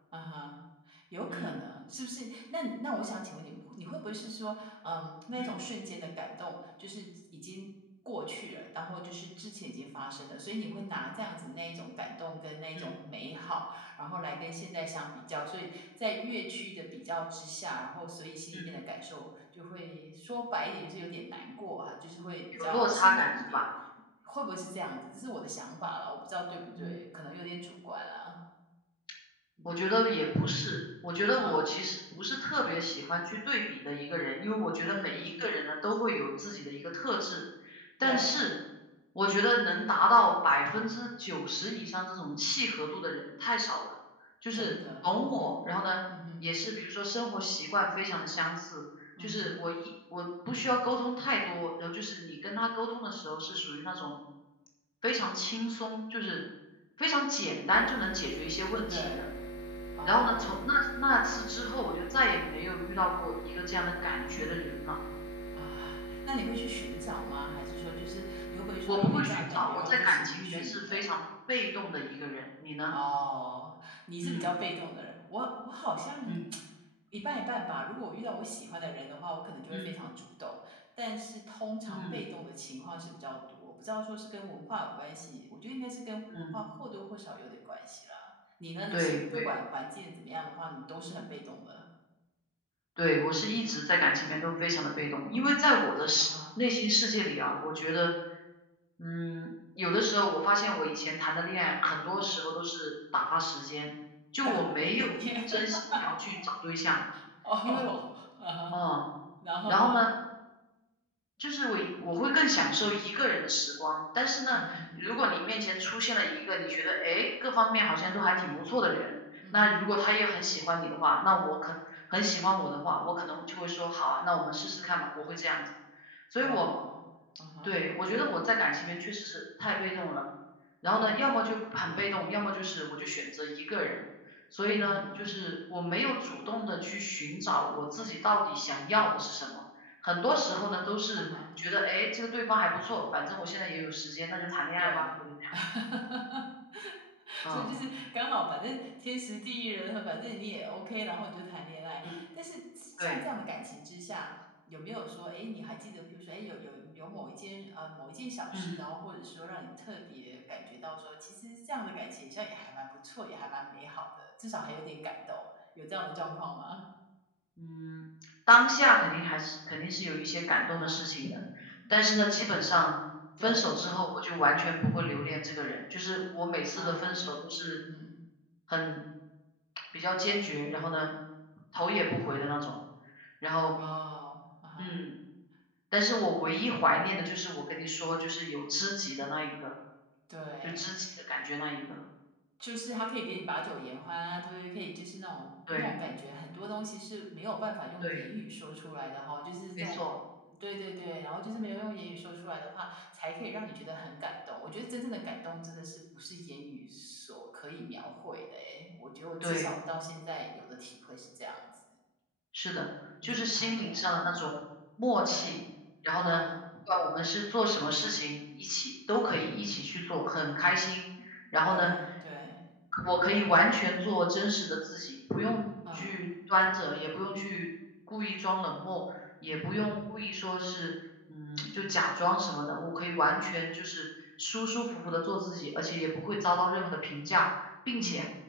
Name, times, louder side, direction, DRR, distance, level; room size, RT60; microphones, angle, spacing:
voice 1, 0.1-7.7 8.1-23.2 24.2-28.4 29.6-29.7 30.0-30.3 31.4-31.7 34.9-35.4 38.0-38.4 44.5-45.1 45.4-45.5 46.1-46.4 49.2-49.6 58.9-59.3 60.0-60.5 65.5-71.0 72.9-76.7 77.1-88.3 88.6-91.9 96.2-96.5 104.4-104.6 104.9-106.1 107.4-108.8 109.4-110.1 114.5-114.9 119.4-119.7 126.4-127.0 127.4-127.7 131.0-131.3 134.7-135.3 141.2-141.5 144.8-145.2 145.5-154.3 154.7-166.9 170.7-171.0 173.4-173.7 176.7-177.4 177.8-178.2 183.8-185.0 190.3-191.2 192.6-200.0 200.6-211.7 213.2-214.5 215.3-215.6 216.2-216.6 221.7-222.6 225.8-226.2 229.5-229.8 238.0-238.2, right 1 dB, 25° right, 0 dB, 2.4 m, -40 dB
voice 2, 22.5-23.7 26.8-26.9 29.6-38.5 39.2-43.9 44.2-44.7 45.0-46.0 46.4-54.2 55.0-56.4 57.0-59.2 60.0-65.0 68.8-72.9 74.2-74.4 79.7-79.9 81.9-82.2 86.3-86.5 88.9-89.5 93.0-96.3 96.6-98.4 99.0-103.9 104.3-105.2 105.5-106.1 106.6-107.0 107.7-107.9 108.7-109.0 109.7-110.1 111.4-125.6 125.9-126.7 127.6-130.2 130.8-134.0 134.2-141.3 141.6-145.0 145.4-145.5 147.4-147.7 152.0-152.2 153.0-153.2 158.5-158.7 167.6-168.0 168.5-172.9 173.4-177.8 178.7-179.0 179.9-181.1 181.7-182.8 183.2-183.7 184.8-185.1 185.9-189.7 190.8-192.0 195.7-195.9 198.0-198.2 199.8-200.1 209.4-209.7 212.5-214.5 215.0-215.6 216.0-216.4 216.9-221.9 222.9-225.7 225.9-227.7 228.1-230.9 231.3-238.2, left 1 dB, 20° left, -1 dB, 2.1 m, -31 dB
sound 1, 57.7-68.9, right 2 dB, 55° left, 1.3 m, -41 dB
10.0 x 7.7 x 8.2 m, 0.99 s
head